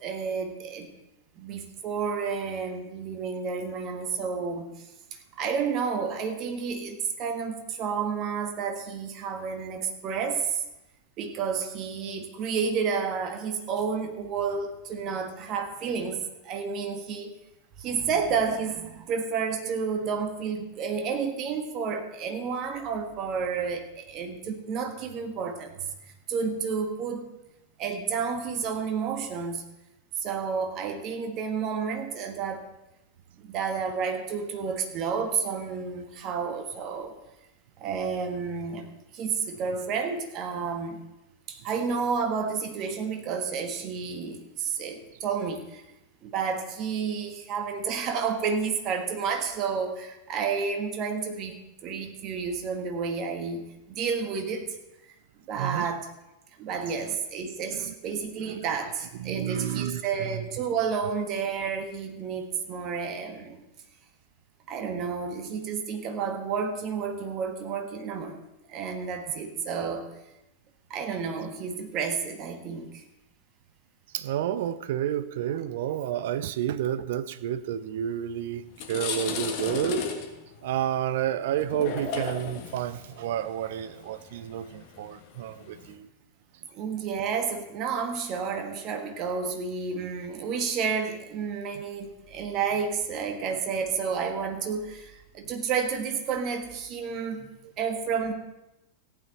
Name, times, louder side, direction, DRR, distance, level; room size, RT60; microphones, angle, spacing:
voice 1, 0.0-0.9 1.3-4.8 5.1-10.6 11.2-17.3 17.8-25.9 26.3-27.3 27.8-29.6 30.2-32.7 33.4-37.2 37.8-41.0 41.5-45.8 46.2-54.7 55.5-56.1 56.6-63.6 64.7-68.4 68.7-70.1 70.9-73.0 86.7-97.5 97.8-98.3, right 6 dB, 35° right, 5 dB, 1.4 m, -31 dB
voice 2, 55.6-55.9 56.7-57.2 57.7-57.9 58.4-58.6 59.1-60.5 74.1-80.1 80.6-86.1, right 11 dB, 55° right, 15 dB, 0.5 m, -30 dB
sound 1, 78.1-78.3 78.6-85.9, left 6 dB, 45° left, 1.5 m, -35 dB
15.0 x 9.3 x 4.3 m, 0.92 s
figure-of-eight pair, 90°, 0 cm